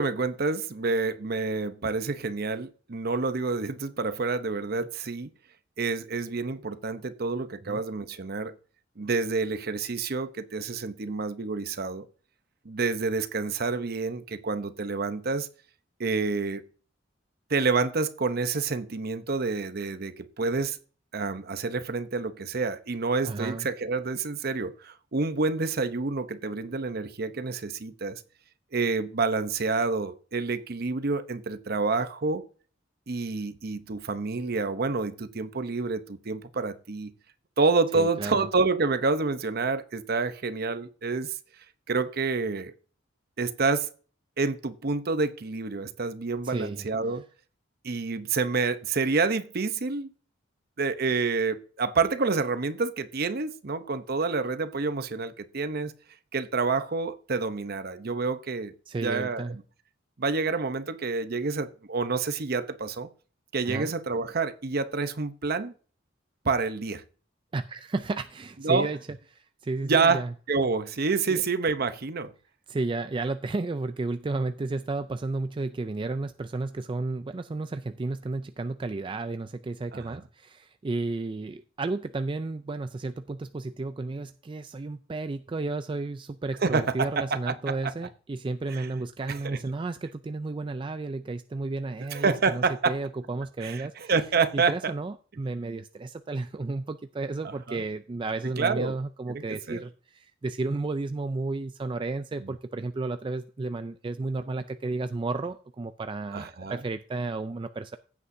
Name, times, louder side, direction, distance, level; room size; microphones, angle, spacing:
voice 1, 0.0-5.3 5.8-8.5 9.0-12.0 12.7-15.5 16.0-16.6 17.5-20.8 21.1-28.2 28.7-32.4 33.1-37.1 37.6-41.3 41.9-42.7 43.4-43.9 44.4-47.2 47.8-50.1 50.8-55.9 56.3-58.7 59.0-59.6 60.2-63.1 63.5-65.7 66.4-67.0 68.6-68.9 69.8-70.2 70.5-72.3 79.9-80.0 86.6-87.7 88.7-88.9 89.3-89.6 92.1-93.0 93.6-94.9 97.4-97.8 98.6-98.9 99.3-99.8 106.3-106.8, right 4 dB, 55° right, 0.8 m, -28 dB
voice 2, 23.2-23.7 37.9-38.5 46.4-46.9 58.9-59.6 63.6-63.9 67.5-69.0 69.3-70.3 71.3-71.4 72.7-94.1 94.5-108.0, right 3 dB, 25° right, 0.4 m, -32 dB
15.5 x 8.4 x 2.7 m
head